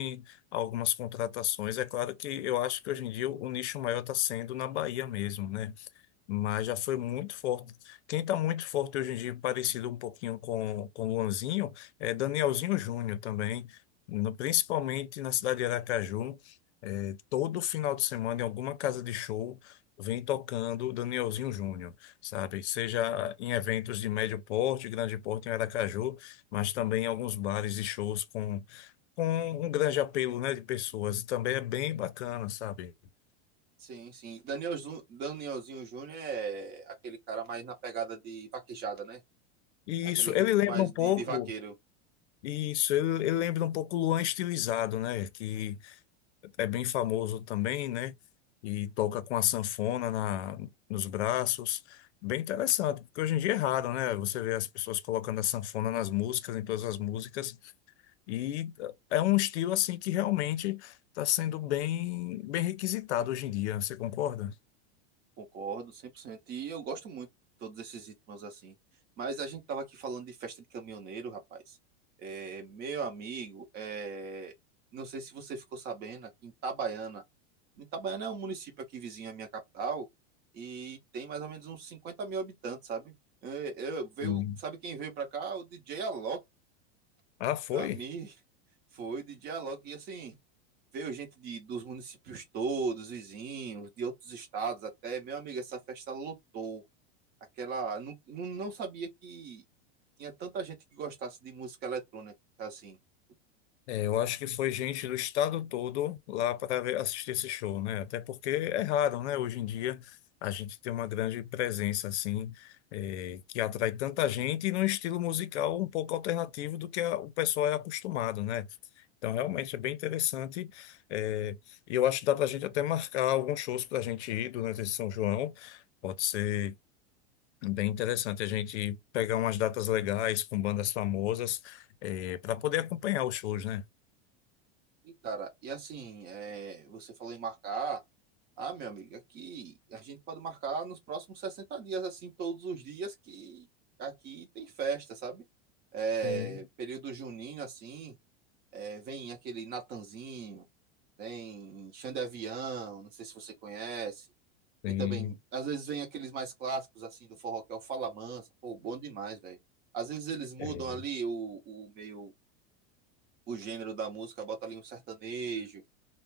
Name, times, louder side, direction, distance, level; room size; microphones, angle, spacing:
voice 1, 0.0-5.9 6.3-13.8 14.1-16.5 16.8-28.9 29.2-32.9 39.9-41.5 42.4-46.0 46.4-48.2 48.6-57.6 58.3-64.5 84.2-84.6 87.4-88.0 103.9-110.2 110.4-118.7 119.2-126.7 127.6-133.8 146.2-146.6 154.8-155.3 160.6-161.0, left 12 dB, 90° left, 0.5 m, -31 dB
voice 2, 33.8-39.2 40.0-40.4 40.6-41.7 65.4-67.3 67.6-68.7 69.2-71.8 72.2-74.5 74.9-77.2 77.8-80.1 80.5-83.1 83.4-86.4 87.7-88.3 88.9-90.4 90.9-96.8 97.6-99.6 100.2-102.3 102.6-103.0 135.0-138.0 138.6-143.7 144.0-145.4 145.9-148.2 148.7-150.7 151.2-154.3 155.0-159.6 159.9-162.3 163.5-165.8, right 5 dB, 30° right, 0.8 m, -38 dB
2.4 x 2.1 x 3.3 m
supercardioid pair, 150°, 33 cm